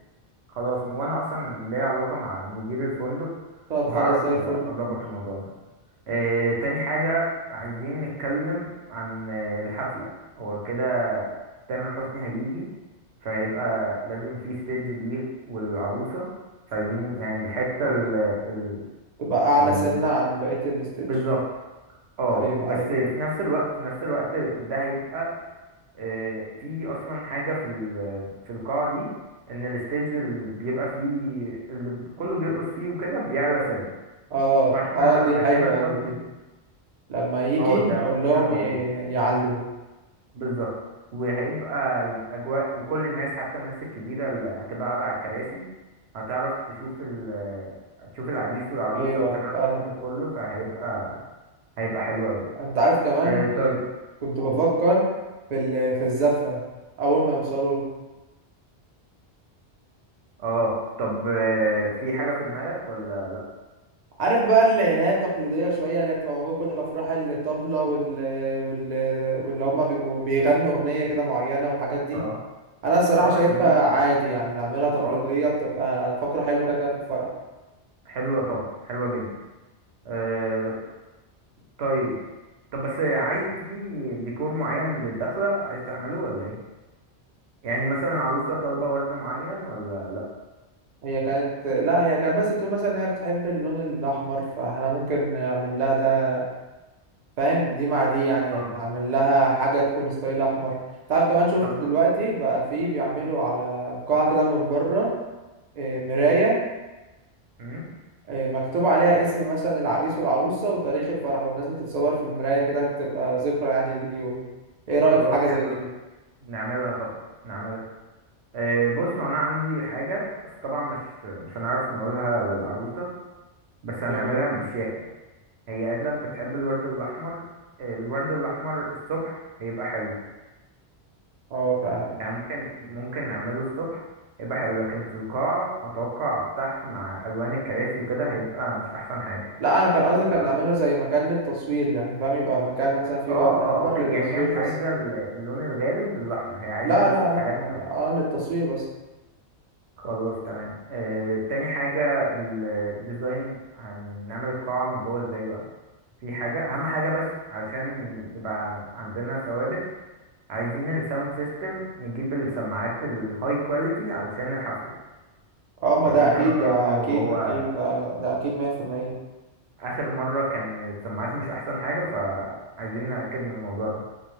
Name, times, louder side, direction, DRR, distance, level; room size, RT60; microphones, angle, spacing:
voice 1, 0.5-3.3 3.8-5.5 6.1-10.1 10.4-11.3 11.7-12.7 13.2-16.3 16.7-18.8 19.6-20.0 21.0-21.4 22.2-25.3 25.9-29.1 29.5-33.9 34.7-36.2 37.6-38.8 40.3-40.7 41.1-45.6 46.1-51.2 51.8-52.4 53.2-53.8 54.4-54.6 60.4-60.7 61.0-63.4 72.1-72.4 73.2-73.8 74.9-75.2 78.1-79.3 80.0-80.8 81.8-82.2 82.7-86.5 87.6-90.2 98.5-98.8 101.6-101.9 107.6-107.8 115.1-115.8 116.4-117.1 117.4-117.8 118.5-120.2 120.6-123.1 123.8-124.9 125.7-127.4 127.8-130.2 132.2-134.0 134.4-139.4 143.3-147.9 150.0-155.6 156.2-159.8 160.5-164.9 166.2-167.7 169.8-174.0, right 2 dB, 70° right, -2 dB, 0.8 m, -28 dB
voice 2, 3.7-4.6 17.8-17.9 19.2-21.1 22.4-22.9 34.3-36.1 37.1-39.6 48.9-49.8 52.6-53.7 54.2-55.1 55.5-56.6 57.0-57.8 64.2-72.2 72.8-77.3 91.0-96.4 97.4-100.7 101.1-105.1 105.7-106.6 108.3-114.4 114.9-115.7 124.1-124.4 131.5-132.1 139.6-143.5 143.7-144.6 146.8-148.8 165.8-169.1, right 2 dB, 50° right, -3 dB, 0.5 m, -23 dB
2.3 x 2.0 x 3.0 m, 1.1 s
omnidirectional pair, 1.2 m